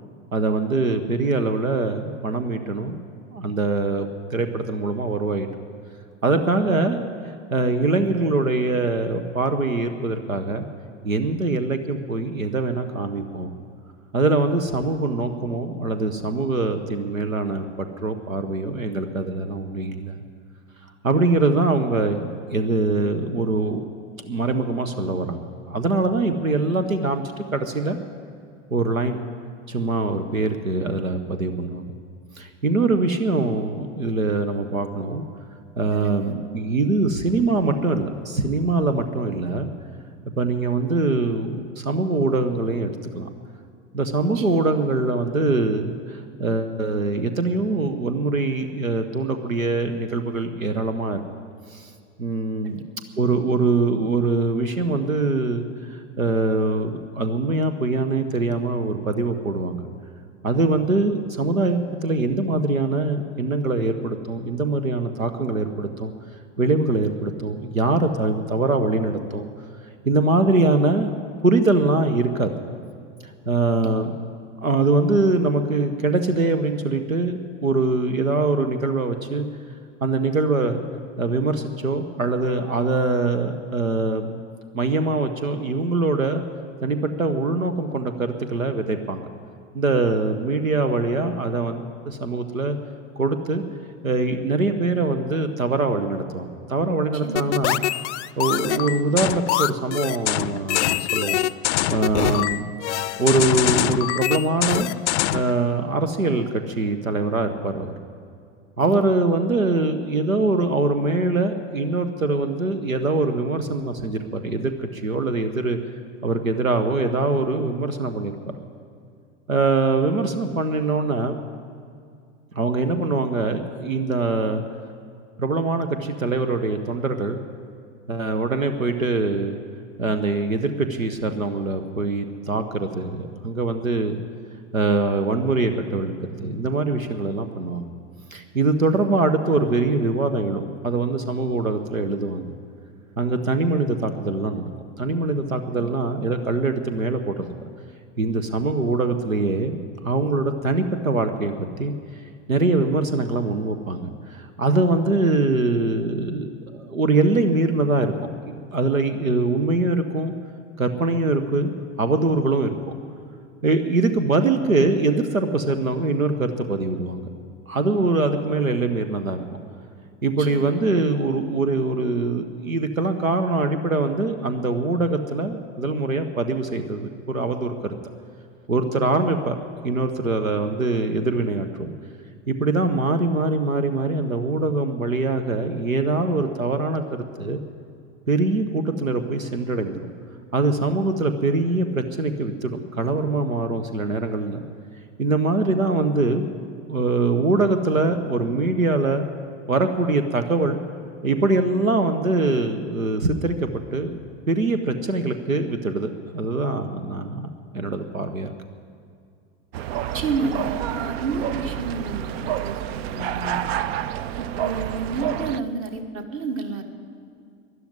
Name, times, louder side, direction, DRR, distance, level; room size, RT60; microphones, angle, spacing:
voice 1, 0.3-3.0 3.3-5.5 6.2-10.7 11.0-13.5 14.1-20.2 21.0-23.9 24.2-25.4 25.7-27.2 27.5-28.0 28.7-29.2 29.7-31.9 32.4-35.3 35.8-39.7 40.4-43.3 43.9-51.2 51.7-51.9 52.2-52.8 53.2-59.9 60.4-66.1 66.6-69.5 70.1-71.1 71.4-72.5 73.5-74.1 74.6-79.5 80.0-80.8 81.2-84.3 84.7-86.4 86.8-89.2 89.7-92.8 93.2-93.6 94.0-97.8 98.4-101.4 101.9-104.9 105.3-108.0 108.8-115.8 116.2-118.5 119.5-121.4 122.5-124.6 125.4-127.4 128.1-129.6 130.0-134.2 134.7-136.1 136.4-137.9 138.3-142.5 143.2-144.6 145.0-147.7 148.2-151.9 152.5-158.3 158.7-160.3 160.8-161.7 162.0-162.9 163.6-167.3 167.7-169.4 170.2-177.9 178.7-179.6 179.8-181.9 182.5-187.6 188.3-190.1 190.5-194.6 195.2-199.3 199.7-200.8 201.2-207.5 207.7-208.5, right 3 dB, 90° right, 9 dB, 0.8 m, -23 dB
voice 2, 35.9-36.3 44.3-44.7 52.6-52.8 73.7-73.9 97.2-97.5 108.8-109.0 138.8-139.0 145.7-145.8 170.4-170.7 210.1-213.8 214.4-216.8, right 4 dB, 35° right, 7 dB, 1.5 m, -31 dB
video game, 97.4-105.5, left 14 dB, 60° left, 0.5 m, -24 dB
sound 1, 209.7-215.6, right 12 dB, 50° right, 0.5 m, -28 dB
13.0 x 11.0 x 9.4 m, 2.3 s
figure-of-eight pair, 85°, 40 cm